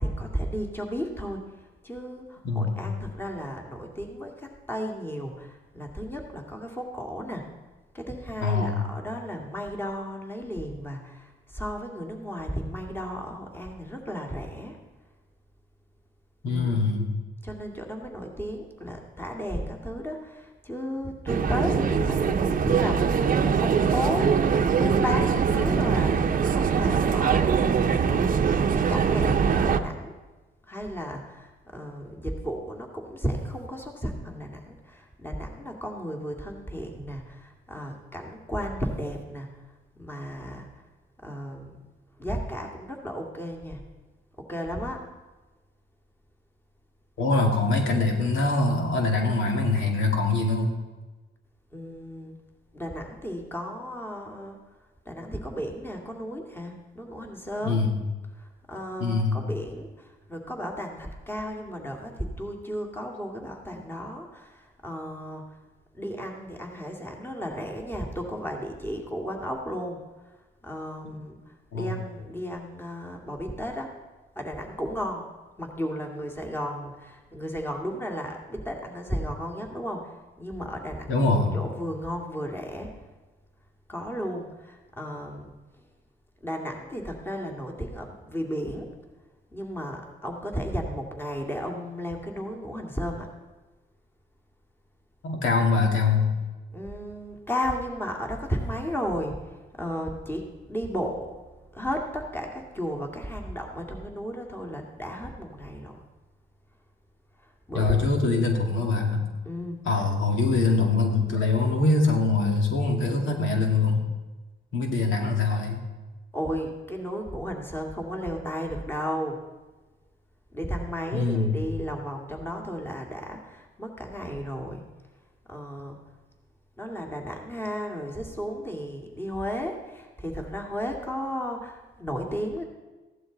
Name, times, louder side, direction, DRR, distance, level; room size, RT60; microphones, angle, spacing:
voice 1, 0.0-7.4 7.9-14.8 16.5-16.8 17.4-30.1 30.7-39.5 40.0-40.8 41.2-41.8 42.2-43.8 44.4-45.0 51.7-52.3 52.7-54.6 55.1-57.8 58.3-65.6 65.9-70.0 70.2-73.9 74.4-75.2 75.6-81.3 81.5-82.9 83.9-85.9 86.4-88.9 89.5-93.3 96.7-101.4 101.7-106.0 107.4-108.0 109.5-109.8 116.3-119.4 120.5-124.8 125.5-126.0 126.8-132.6, equal, 10° left, 1 dB, 2.2 m, -34 dB
voice 2, 2.4-2.8 8.4-8.9 16.4-17.1 47.2-50.7 57.6-57.9 59.0-59.4 71.7-71.9 81.1-81.6 95.2-96.3 107.7-109.2 109.9-114.1 114.7-115.8 121.1-121.5, left 3 dB, 80° left, 2 dB, 2.2 m, -23 dB
sound 1, 21.3-29.8, right 6 dB, 45° right, 0.8 m, -23 dB
15.5 x 11.5 x 4.0 m, 1.2 s
cardioid pair, 90°, 20 cm